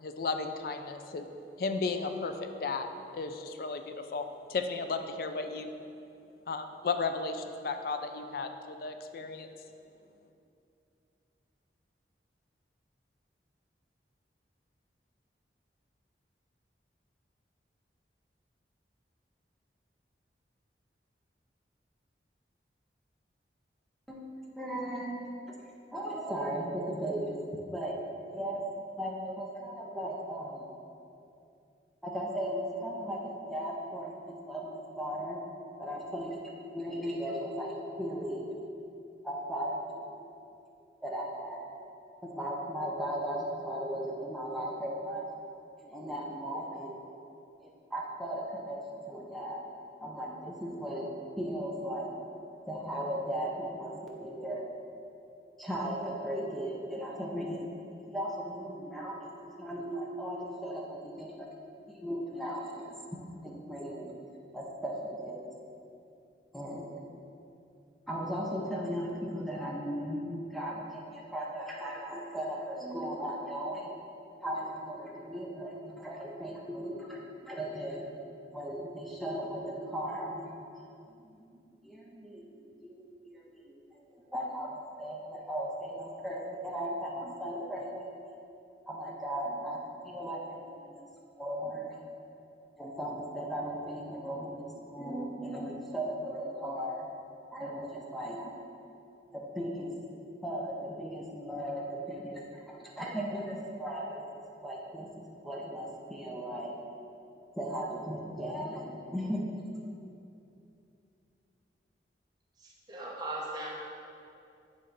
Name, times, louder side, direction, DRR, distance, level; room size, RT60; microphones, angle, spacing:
voice 1, 0.0-1.3 1.6-5.8 6.5-9.5, left 4 dB, 55° left, 7 dB, 0.4 m, -34 dB
voice 2, 24.6-25.2 25.9-27.4 27.7-28.0 28.3-28.6 29.0-30.7 32.0-35.4 35.8-36.4 36.7-38.5 39.2-40.2 41.0-41.7 42.2-45.3 45.8-46.9 47.6-49.6 50.0-52.1 52.7-54.7 55.6-57.6 58.1-59.3 59.6-61.5 61.9-63.0 63.4-64.2 64.5-65.4 66.5-67.0 68.1-74.0 74.4-78.1 78.5-80.5 81.2-81.6 81.8-88.1 88.9-91.0 91.4-91.9 92.8-97.1 97.5-98.6 99.3-99.9 100.4-104.3 104.6-105.1 105.4-106.7 107.6-109.5, equal, ahead, -3 dB, 0.5 m, -37 dB
voice 3, 112.6-113.7, right 2 dB, 20° right, -4 dB, 0.9 m, -38 dB
9.2 x 3.3 x 3.9 m, 2.7 s
head